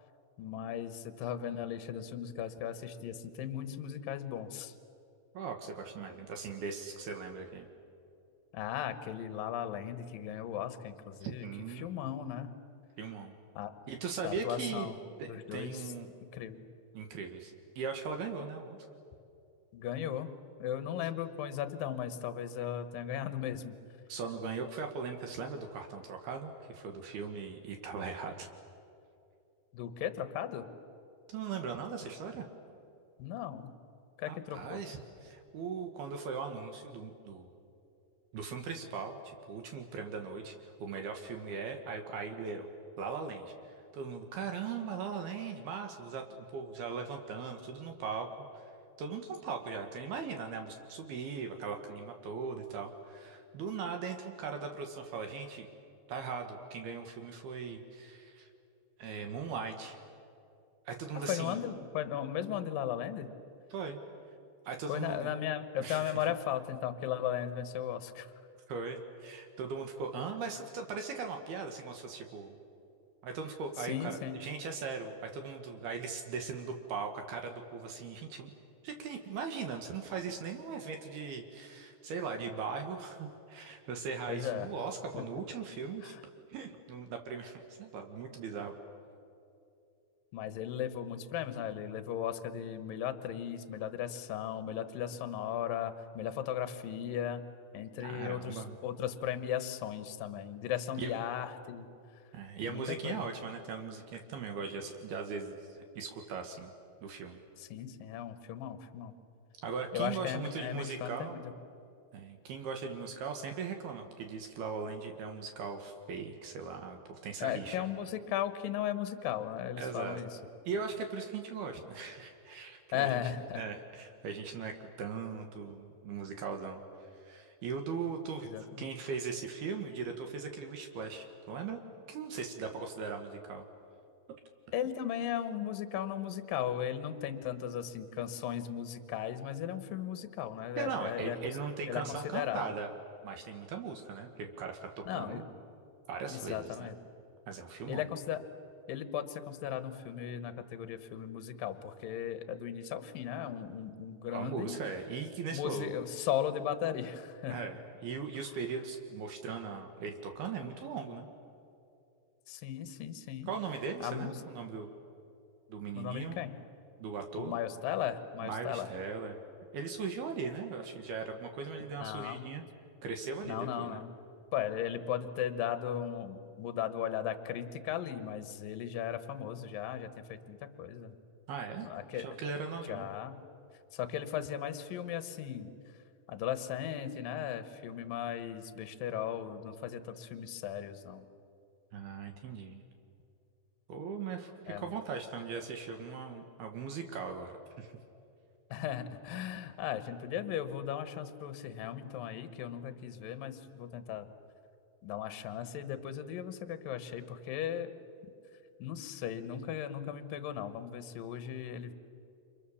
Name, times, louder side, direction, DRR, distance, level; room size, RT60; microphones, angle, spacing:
voice 1, 0.4-4.7 8.5-11.5 11.8-12.5 13.6-13.7 14.2-15.0 15.3-15.9 16.3-16.6 19.7-20.3 20.6-23.8 29.7-30.7 33.2-33.7 34.2-34.8 61.1-63.3 64.9-68.3 73.8-74.4 84.3-84.7 85.1-85.2 86.0-86.2 90.3-97.4 97.7-101.9 102.7-103.3 107.6-109.1 109.9-111.4 117.4-120.3 122.9-123.6 128.4-128.9 134.7-141.6 141.9-142.7 145.1-145.4 146.3-147.0 147.9-148.4 148.9-154.8 155.5-157.6 162.5-163.5 164.0-164.4 165.9-166.6 167.3-168.9 172.0-172.5 173.4-174.1 174.5-181.1 181.8-182.3 182.9-183.4 183.9-185.7 186.3-191.2 194.7-194.9 198.7-204.3 205.0-207.9 208.8-211.9, left 10 dB, 65° left, 10 dB, 2.3 m, -37 dB
voice 2, 5.3-7.7 11.2-12.0 13.0-13.3 13.9-14.9 15.2-16.1 16.9-18.8 24.1-28.5 31.3-32.5 34.3-37.5 38.3-42.7 43.0-48.3 48.5-48.6 49.0-55.7 56.1-58.5 59.0-60.0 60.9-61.6 63.7-64.0 64.7-65.3 65.8-66.3 68.7-72.6 73.2-78.5 78.8-86.2 86.5-88.7 98.0-98.7 101.0-101.2 102.3-106.7 107.0-107.4 109.6-111.4 112.1-117.8 119.8-120.2 120.7-123.1 123.5-126.8 127.1-128.5 128.8-131.8 132.1-133.6 140.8-142.9 143.2-145.5 146.1-146.9 147.5-148.0 154.3-155.9 157.5-161.3 163.5-164.9 165.7-166.4 167.0-167.5 168.4-169.3 169.7-172.6 173.0-174.0 181.5-181.9 182.1-183.1 191.9-192.8 193.9-197.9, right 5 dB, 65° right, 5 dB, 3.0 m, -39 dB
29.5 x 27.5 x 7.2 m, 2.6 s
omnidirectional pair, 5.5 m